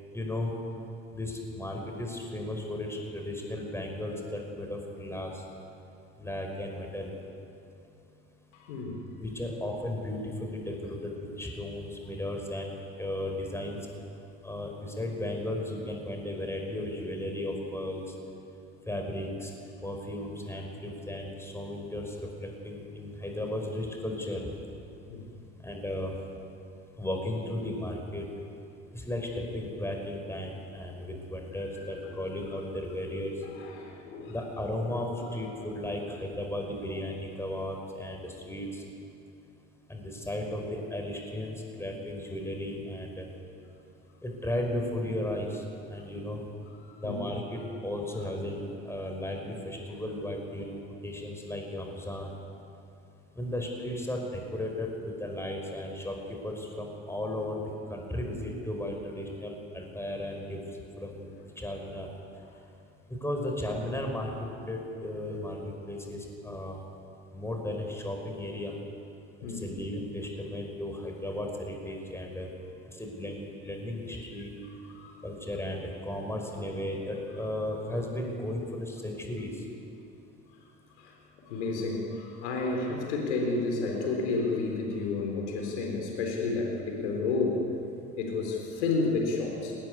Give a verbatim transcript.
You know, this market is famous for its traditional bangles that made of glass, black and metal, which are often beautifully decorated with stones, mirrors, and uh, designs. Uh, beside bangles, you can find a variety of jewelry of pearls, fabrics, perfumes, handcrafts, and souvenirs reflecting in Hyderabad's rich culture. And uh, walking through the market is like stepping back in time, and with vendors that calling out their wares. The aroma of street food like Hyderabadi biryani, kebabs, and sweets, and the sight of the artisans crafting jewelry, and it right before your eyes. And you know, the market also has a uh, lively festival vibe during occasions like Ramzan, when the streets are decorated with the lights and shopkeepers from all over the country visit to buy traditional attire and gifts from Charminar. Because the Charminar market, uh, marketplace is uh, more than a shopping area. It's a living testament to Hyderabad's heritage, and uh, it's a blend, blending history, culture, and commerce in a way that uh, has been going for centuries. Amazing. I have to tell you this, I totally agree with you on what you're saying, especially that particular road. It was filled with shops.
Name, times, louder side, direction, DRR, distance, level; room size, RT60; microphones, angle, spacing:
voice 1, 0.1-0.5 1.1-5.3 6.2-7.1 9.2-12.7 13.0-13.8 14.4-18.0 18.9-19.5 19.8-22.1 22.4-24.4 25.6-26.1 27.0-28.2 28.9-33.3 34.3-38.8 39.9-43.3 44.2-45.6 45.9-46.4 47.0-52.3 53.4-56.2 56.4-57.6 57.9-60.6 61.0-62.1 63.2-64.3 64.6-66.8 67.3-68.7 69.6-72.5 73.0-74.5 75.2-79.5, left 1 dB, 10° left, 1 dB, 5.4 m, -35 dB
voice 2, 8.5-9.0 25.1-25.3 31.8-32.2 33.4-34.3 35.2-35.3 35.6-35.7 46.9-47.2 69.4-69.6 74.9-75.2 81.0-87.7 88.2-89.7, left 3 dB, 80° left, 1 dB, 4.0 m, -31 dB
20.0 x 19.0 x 9.8 m, 2.7 s
hypercardioid pair, 70°, 34 cm